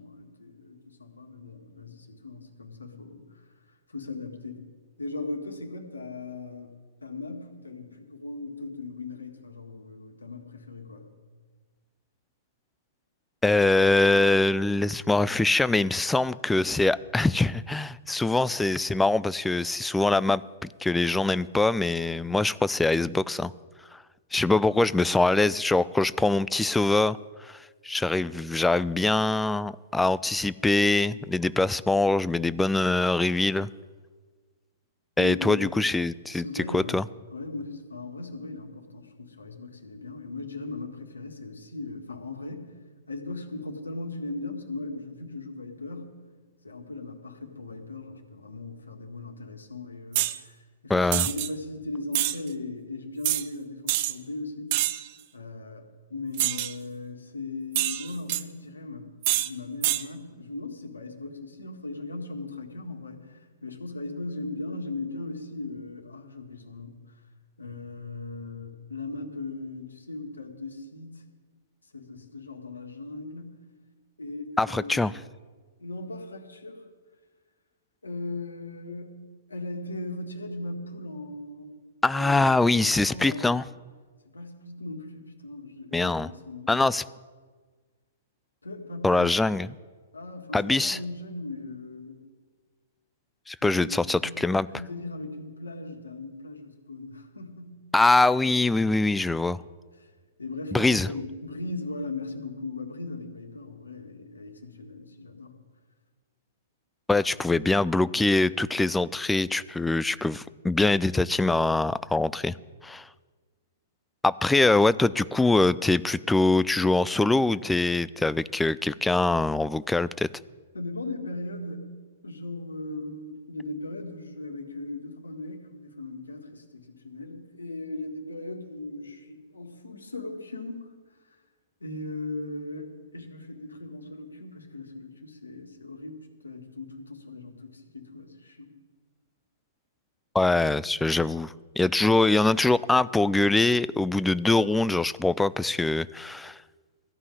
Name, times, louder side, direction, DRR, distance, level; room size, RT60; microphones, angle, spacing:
voice 1, 0.0-3.4 3.9-4.7 5.0-6.7 7.0-11.1 35.2-35.8 36.3-37.1 37.3-42.7 43.1-46.2 46.6-54.8 55.3-67.0 67.6-71.2 71.9-73.6 74.2-75.1 75.8-76.9 78.0-81.7 82.1-83.5 84.3-86.9 88.6-89.4 90.1-92.2 93.6-97.9 100.0-100.1 100.4-105.6 120.7-121.9 122.2-130.9 131.8-136.2 136.4-138.7, left 2 dB, 85° left, 3 dB, 1.7 m, -38 dB
voice 2, 13.4-23.5 23.9-24.0 24.3-27.2 27.4-27.6 27.8-33.7 35.2-37.0 50.9-51.3 74.6-75.2 82.0-83.6 85.9-86.3 86.7-87.0 89.0-89.7 90.5-91.0 93.5-94.7 97.9-99.6 100.7-101.1 107.1-112.5 112.8-113.1 114.2-120.3 140.3-146.6, left 2 dB, 5° left, 17 dB, 0.3 m, -23 dB
sound 1, 50.1-50.4 51.1-51.5 52.1-52.4 53.2-53.4 53.9-54.1 54.7-55.1 56.4-56.7 57.7-58.4 59.2-59.5 59.8-60.0, right 15 dB, 45° right, 0.5 m, -26 dB
14.0 x 5.6 x 9.6 m, 1.4 s
figure-of-eight pair, 115°, 0 cm